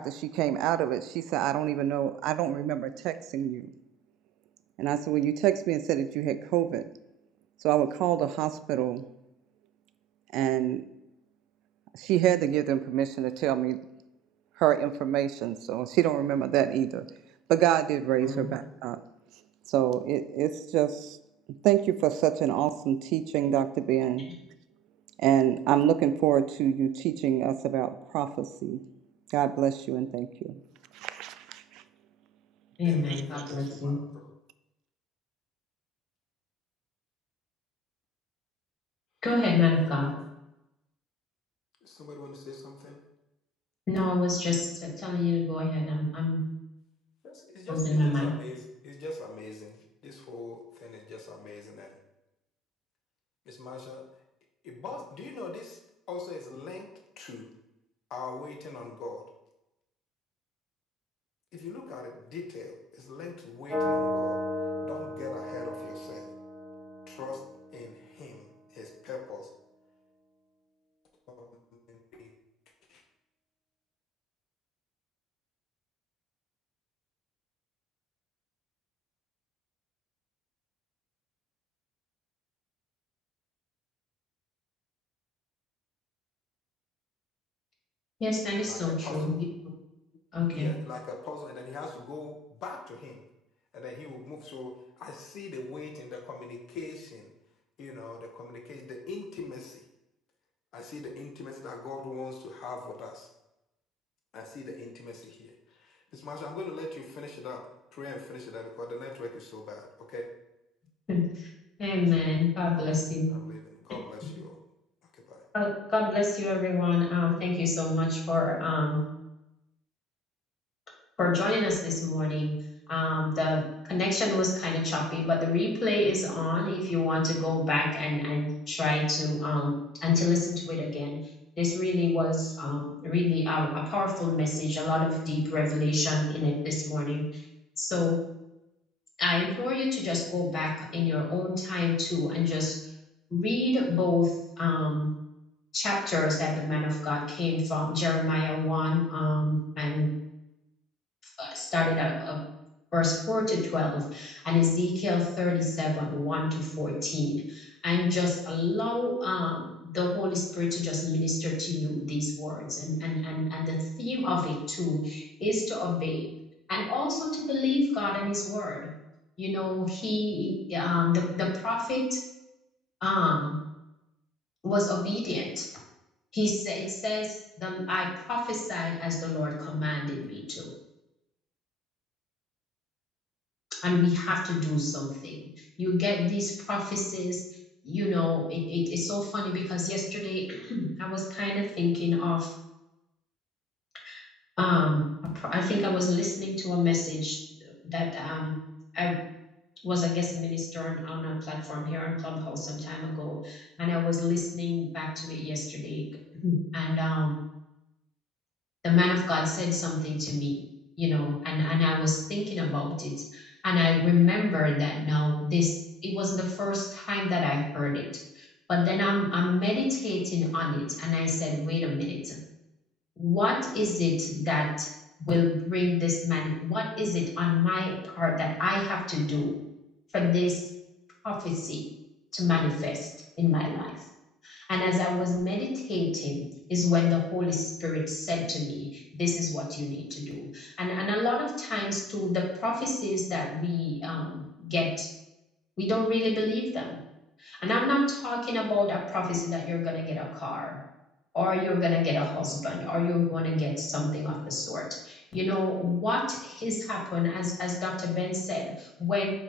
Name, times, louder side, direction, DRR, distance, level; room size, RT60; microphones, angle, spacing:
voice 1, 0.0-3.7 4.8-6.9 7.6-9.0 10.3-10.8 11.9-13.8 14.6-17.0 17.5-19.0 19.7-21.2 21.6-24.3 25.2-28.8 29.3-30.6 31.0-31.6, right 11 dB, 80° right, 13 dB, 0.3 m, -26 dB
voice 2, 18.2-18.5 32.8-34.0 39.2-40.1 43.9-46.5 47.7-48.3 88.2-89.4 90.3-90.7 111.1-111.5 111.8-113.3 115.5-119.0 121.2-122.6 122.9-129.7 130.0-131.3 131.6-137.4 137.8-138.2 139.2-142.8 143.3-145.1 145.7-150.1 151.4-152.4 152.9-166.3 166.7-168.9 169.4-172.2 173.0-173.6 174.6-175.7 176.3-180.7 183.8-185.4 185.8-187.4 187.8-192.5 194.0-194.2 194.6-198.6 198.9-199.2 199.8-206.0 206.4-207.4 208.8-210.6 211.0-218.1 218.3-222.4 223.2-224.9 225.2-229.6 230.1-230.7 231.2-231.8 232.3-233.1 233.4-234.1 234.4-245.1 245.8-247.0 247.4-250.8 251.3-259.3, left 3 dB, 40° left, -1 dB, 2.1 m, -28 dB
voice 3, 32.8-34.3 39.8-40.2 41.8-43.0 47.2-52.0 53.5-54.0 54.6-55.8 56.1-56.9 57.2-57.5 58.1-59.2 61.5-64.4 64.8-66.3 67.1-67.4 67.7-69.5 71.3-72.3 72.9-73.0 88.6-89.4 90.5-93.2 93.7-94.7 95.0-97.3 97.8-99.8 100.7-103.3 104.3-107.6 107.9-110.2 112.7-113.0 113.3-114.6 115.1-115.4, left 3 dB, 60° left, 3 dB, 0.9 m, -42 dB
sound 1, 63.7-67.6, left 1 dB, 10° left, 1.9 m, -33 dB
7.7 x 3.1 x 4.2 m, 0.88 s
cardioid pair, 115°, 0 cm